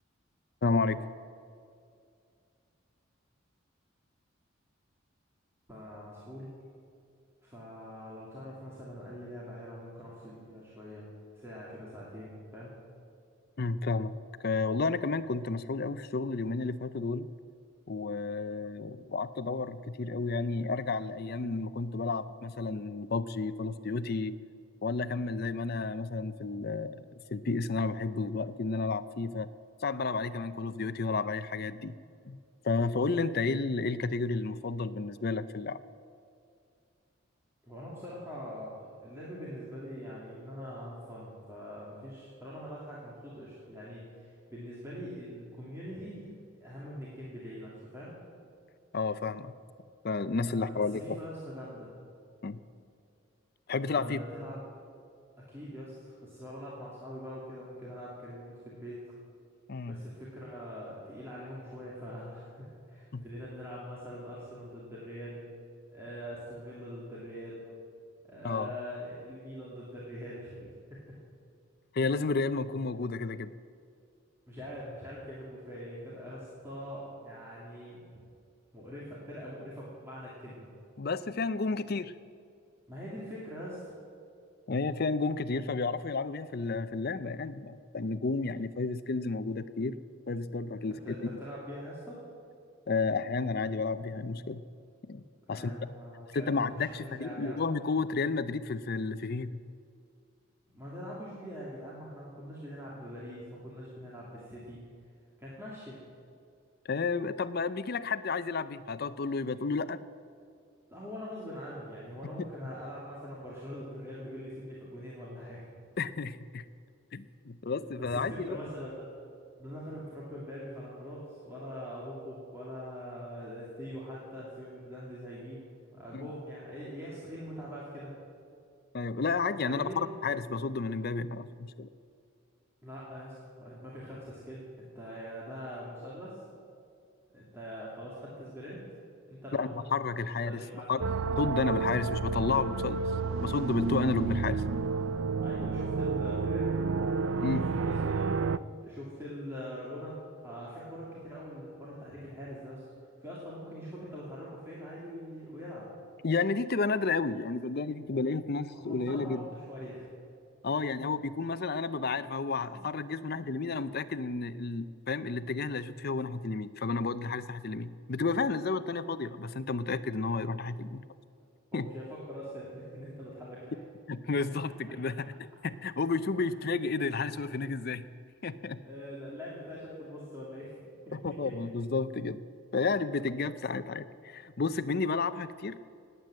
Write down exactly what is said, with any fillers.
السلام عليكم. فسوري. فلو تعرف مثلا اي لعبة حلوة ممكن افصل بيها شوية ساعة كده ساعتين، فاهم؟ امم فاهمك. آه، والله انا كمان كنت مسحول قوي في الشغل اليومين اللي فاتوا دول و... وقعدت ادور كتير قوي، يعني ارجع لايام ما كنت بلعب مثلا بابجي كول اوف ديوتي، ولا اكمل زي ما انا مثلا في ال... في البي اس اللي انا بحبه دلوقتي ان انا العب فيفا. ساعات بلعب عليه كمان كول اوف ديوتي والعب عليه الحاجات دي. ف... فقول لي انت ايه ال... ايه الكاتيجوري المفضل بالنسبه لك في اللعب؟ هو انا بصراحة اللعب بالنسبة لي يعني ان انا هاف فن، فمفيش طالما انا بضحك مبسوط قشطة يعني. بالنسبة لي الكوميونتي اهم من الجيم بلاي نفسه، فاهم؟ اه فاهمك. الناس اللي بس حواليك فيفا بقى. يا اسطى جامدة. مم. تحب تلعب فيفا؟ فتلعب. اكيد يا اسطى، بس بقى بلعب مع اصحابي بقى وكده، ممكن العب كارير مود في البيت. بس مم. الفكرة تقيل عليهم شوية ف ابتدينا بنلعب مثلا أرسنال ضد الريال، آه، أستون فيلا ضد الريال، اه، آه، الميلان ضد الريال. هي لازم الريال ما تكون موجوده كده كده. مش عارف مش عارف بيعملوا فيها ايه فرقة يا اسطى يعني. مقرفة، فرقة مقرفة بمعنى الكلمة. بس فيها نجوم كتير. ما هي دي الفكرة يا اسطى. هي فيها نجوم كتير فبيعرفوا يلعبوا بيها في ال- في اللعبه، يعني النجوم يعني فايف سكيلز موجوده كتير، فايف ستار انت السكيل انت دي. بتلعب بيها يا اسطى؟ آه، احيانا عادي بلعب بيها، المشكله اصل انت لا ما اصل انت ما فاهم، عندكش مش فريق لعبي أوي. رغم قوه ريال مدريد في في في فيفا. ما تلعبوش بيها يا جدعان، ما احنا ما كناش بنلعب بباريس، ما كناش بنلعب بالسيتي. كانت ماشية. آه، طب ما بيجي لك حد عايز يلعب بيها هتقعد تقول له يبقى تقول له لا. لا هو انا غصب عني يعني، هو انا ممكن العب مثلا برشلونة ضد الريال ويقول لي سيبني في الجونين ولا حاجة. بس بس فعادي الفكرة يلا. مثلا ده دخل انفراد من مبابي، فانا خلاص ولا اروخو ولا ديو، حتى سيبك من فرنانديز هيجيب جون يعني. ايه يا اسطى، ايه المتعه بقى في كده؟ ايوه لا عادي، يعني انا بحرك فاهمني. الحارس بصد من امبابي خلاص مش مشكله. لا يا اسطى، مبابي خمسة سكيل، انت يا ده مثلث، انت خلاص خدت سبرنت، انت لا انا لوحدك بحرك مفيش الحارس، حد. بحرك بصد انا بالحارس مش بطلعه بمسدس، بصد بالتو انالوج بالحارس. ايوه شفت الفيريرا، شفت امم جاسيدو، شفت الرابونة. ففي حوارات كتير قوي حوار تحريك الحارس ده يا اسطى. في اصلا ممكن يشوفك انت بتحركه فين عادي وي... ويلعب. يعني دي بتبقى نادره قوي، يعني صدقني دي بتبقى لاقيها في ناس هم قليله بصراحه جدا. واطي شويه. اه يعني هو بيكون مثلا انا ببقى عارف هو حرك جسمه ناحيه اليمين، انا متاكد ان ال- فاهم الاتجاه اللي هيشوط فيه هو ناحيه اليمين، فانا بودي الحارس ناحيه اليمين، بتبقى فعلا الزاويه التانيه فاضيه بس انت متاكد ان هو هيروح ناحيه اليمين خلاص. هو مش هيفكر اصلا ان إن انت اللي اتحرك فيه. بالظبط كده. هو بيشوف بيتفاجئ ايه ده الحارس واقف هناك ازاي. آه، لا، اللاعب بتاعي شاف في النص ولا ايه؟ اه بالظبط كده. فيعني بتتجاب ساعات عادي. بص مني بلعبها كتير.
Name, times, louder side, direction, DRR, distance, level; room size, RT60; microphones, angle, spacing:
voice 1, 0.6-1.1 13.6-14.1 14.4-17.3 17.9-24.3 24.8-27.0 27.3-29.5 29.8-31.9 32.2-32.4 32.6-35.8 48.9-49.5 50.0-51.2 52.4-52.6 53.7-54.2 59.7-60.0 63.1-63.2 68.4-68.7 71.9-73.5 81.0-82.1 84.7-89.9 90.3-91.3 92.9-94.6 95.1-95.2 95.5-95.9 96.3-99.6 106.9-110.0 116.0-116.6 117.1-118.6 126.1-126.3 128.9-131.9 139.5-140.6 140.9-141.0 141.4-143.0 143.4-144.6 147.4-147.7 156.2-159.4 160.6-171.0 171.7-171.9 174.1-175.3 175.6-178.1 178.4-178.8 181.1-182.4 182.7-185.8, left 4 dB, 50° left, 14 dB, 0.5 m, -31 dB
voice 2, 5.7-6.5 7.4-11.1 11.3-12.7 37.6-46.3 46.5-48.2 50.5-51.9 53.9-54.6 55.5-59.1 59.9-65.4 65.9-67.6 68.2-71.0 74.5-78.0 78.7-80.7 82.9-83.9 91.0-92.3 95.5-96.6 96.9-97.6 100.7-104.8 105.4-106.0 110.9-115.7 118.0-119.0 119.6-125.6 125.9-128.1 129.6-130.1 132.8-136.4 137.3-138.8 139.3-139.7 140.4-141.0 145.2-146.7 147.5-148.3 148.8-150.2 150.4-152.8 153.2-155.9 158.7-160.1 160.7-160.8 162.5-162.9 168.8-168.9 171.4-173.8 176.6-176.7 178.8-181.5, equal, 15° right, -7 dB, 2.7 m, -43 dB
sound 1, 141.0-148.6, right 4 dB, 85° right, 0.5 m, -30 dB
18.5 x 9.1 x 7.7 m, 2.4 s
head